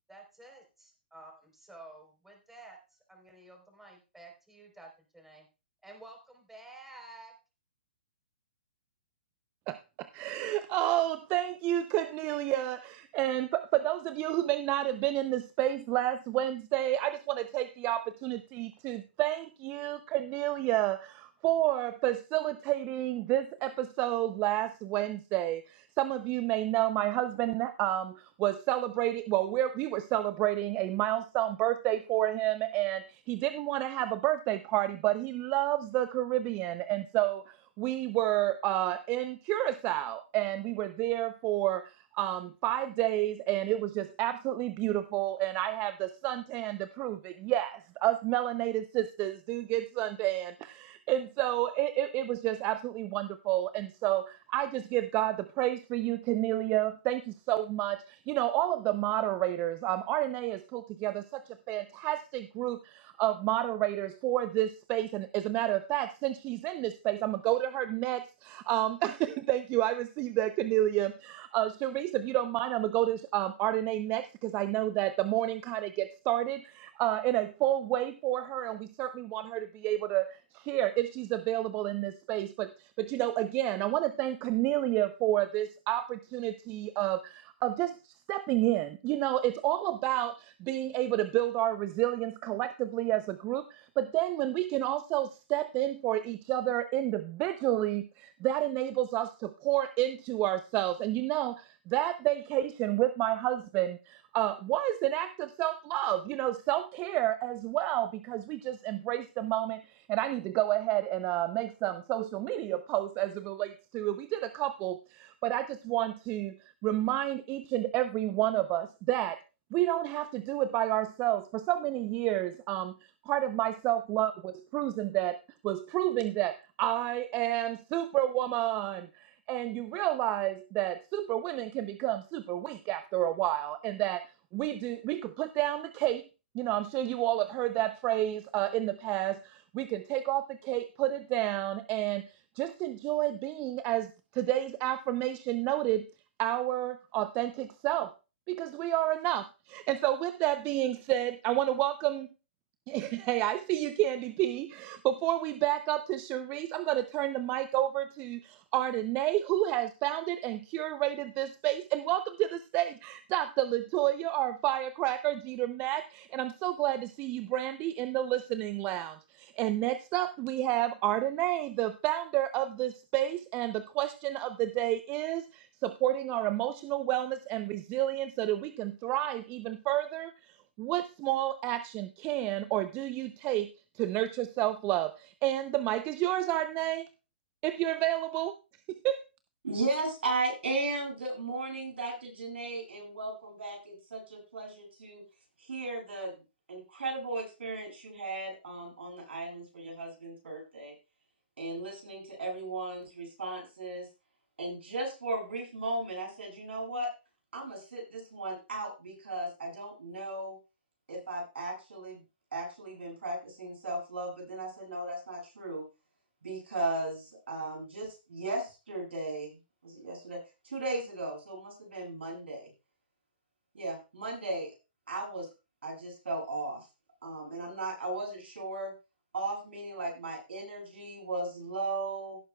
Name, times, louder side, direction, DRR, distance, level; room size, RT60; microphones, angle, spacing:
voice 1, 0.1-5.5 5.8-7.3, right 2 dB, 5° right, 2 dB, 3.9 m, -52 dB
voice 2, 9.7-116.6 116.8-119.4 119.7-122.9 123.3-125.4 125.6-134.3 134.5-136.2 136.5-142.3 142.6-146.1 146.4-148.1 148.5-152.3 152.9-180.3 180.8-183.7 183.9-187.1 187.6-188.6 188.9-189.2, right 15 dB, 30° right, 11 dB, 0.6 m, -30 dB
voice 3, 189.6-195.2 195.6-196.3 196.7-200.9 201.6-204.1 204.6-207.1 207.5-210.6 211.1-212.2 212.5-215.8 216.4-219.6 219.8-222.7 223.7-224.7 225.1-225.5 225.8-226.8 227.2-228.9 229.3-232.4, right 2 dB, 80° right, -1 dB, 7.3 m, -36 dB
17.0 x 8.9 x 2.3 m, 0.30 s
hypercardioid pair, 130°, 6 cm